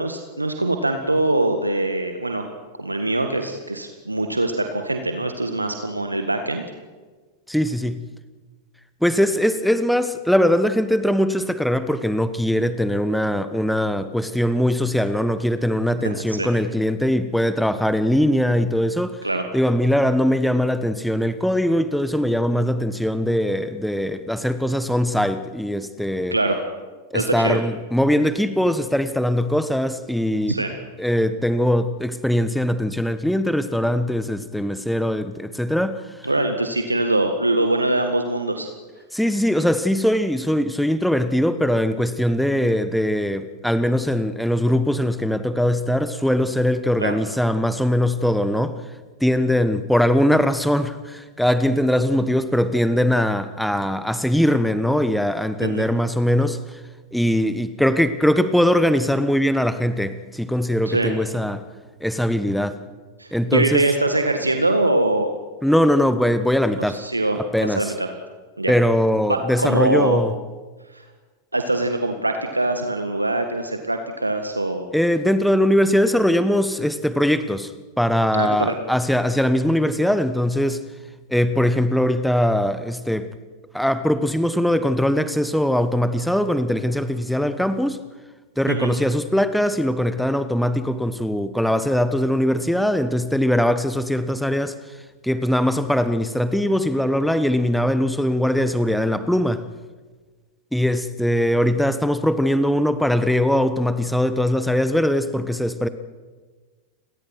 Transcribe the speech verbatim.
No es no es como tanto, eh, bueno, como el mío, que es que es mucho de estar con gente, ¿no? Esto es más como del backend. Sí, sí, sí. Pues es, es, es más, la verdad la gente entra mucho a esta carrera porque no quiere tener una, una cuestión muy social, ¿no? No quiere tener una atención con el Sí, cliente y puede trabajar en línea y todo eso. Digo, a claro. mí la verdad no me llama la atención el código y todo eso, me llama más la atención de, de hacer cosas on-site y este, Claro, estar desde moviendo equipos, estar instalando cosas sí, y eh, tengo experiencia en atención al cliente, restaurantes, este, mesero, et- etcétera. órale, entonces sí tienes lo lo bueno de ambos mundos. Sí, sí, sí, o sea, sí soy, soy, soy introvertido, pero en cuestión de, de al menos en, en los grupos en los que me ha tocado estar, suelo ser el que Claro, organiza más o menos todo, ¿no? Tienden, por alguna razón, cada quien tendrá sus motivos, pero tienden a, a, a seguirme, ¿no? Y a, a entender más o menos. Y, y creo que, creo que puedo organizar muy bien a la gente. Sí considero que tengo sí. esa, esa habilidad. ¿Y ahorita ya Entonces, estás ejerciendo o no, no, no, voy, voy a la o sea, mitad, sí o o estás a la apenas, mitad? Ya. pero ¿Vas desarrollo. como estás haciendo como prácticas en algún lugar? ¿Qué clase de prácticas o Eh, dentro de la universidad desarrollamos este, proyectos para órale? hacia, hacia la misma universidad. Entonces, eh, por ejemplo, ahorita este, ah, propusimos uno de control de acceso automatizado con inteligencia artificial al campus. Te reconocía sus placas y lo conectaba en automático con su, con la base de datos de la universidad. Entonces te liberaba acceso a ciertas áreas que pues nada más son para administrativos y bla, bla, bla, y eliminaba el uso de un guardia de seguridad en la pluma. Y este, ahorita estamos proponiendo uno para el riego automatizado de todas las áreas verdes porque se desprende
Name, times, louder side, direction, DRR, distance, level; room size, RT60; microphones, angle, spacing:
voice 1, 0.0-2.4 2.8-6.6 16.0-16.5 19.2-19.4 26.3-26.6 27.1-27.6 30.5-30.7 36.2-38.7 47.0-47.1 55.6-55.9 60.8-61.1 63.2-65.3 66.9-68.1 68.6-68.7 69.3-70.2 70.9-71.0 71.5-74.8 78.3-78.8 88.7-88.9, right 2 dB, 85° right, 6 dB, 1.8 m, -23 dB
voice 2, 7.5-8.0 9.0-19.2 19.5-26.4 27.1-30.6 31.0-36.3 39.1-48.8 49.2-56.8 57.1-61.6 62.0-62.8 63.3-63.8 65.6-67.0 67.3-67.9 68.7-70.3 74.9-80.9 81.3-83.3 83.7-88.0 88.6-94.7 95.2-99.7 100.7-105.9, equal, ahead, 12 dB, 1.4 m, -21 dB
30.0 x 22.5 x 6.0 m, 1.4 s
figure-of-eight pair, 90°, 0 cm